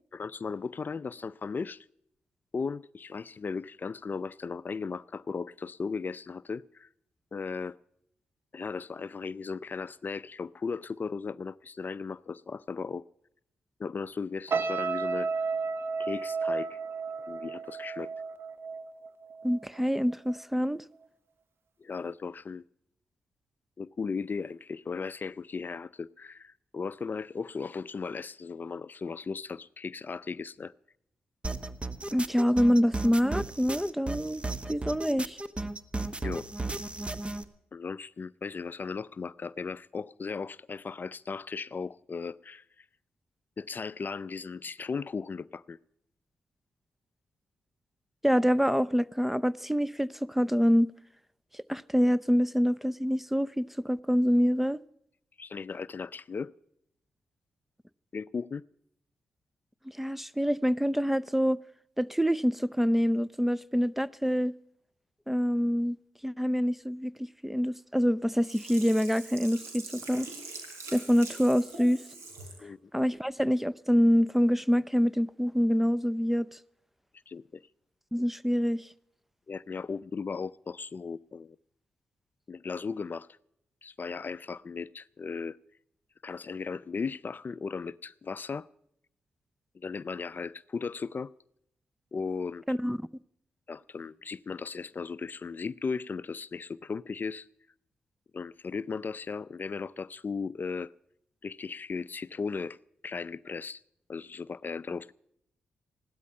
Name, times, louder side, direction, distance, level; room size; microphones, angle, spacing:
voice 1, 0.1-1.8 2.5-6.9 7.3-7.8 8.5-13.0 13.8-15.3 16.0-16.8 17.3-18.1 21.8-22.6 23.8-30.7 36.2-36.4 37.7-42.8 43.6-45.8 55.4-56.5 58.1-58.6 72.6-72.8 77.3-77.6 79.5-81.6 82.5-83.3 83.8-85.6 86.2-88.7 89.7-91.3 92.1-92.6 93.7-97.5 98.3-100.9 101.4-102.8 103.0-103.8 104.1-105.1, left 5 dB, 45° left, 0.5 m, -36 dB
sound 1, 14.5-19.8 20.1-20.4, right 4 dB, 60° right, 1.0 m, -33 dB
voice 2, 19.4-20.8 32.1-34.4 34.7-35.4 48.2-50.9 51.7-54.8 60.0-61.6 62.0-64.5 65.3-66.0 66.2-70.3 70.9-72.0 72.9-76.5 78.1-78.8 92.7-93.0, equal, 5° right, 0.5 m, -26 dB
sound 2, 31.4-37.4, right 2 dB, 25° right, 1.2 m, -35 dB
Sink (filling or washing), 68.4-72.6 73.0-73.1, right 3 dB, 80° right, 4.2 m, -44 dB
16.0 x 12.5 x 5.5 m
supercardioid pair, 50°, 4 cm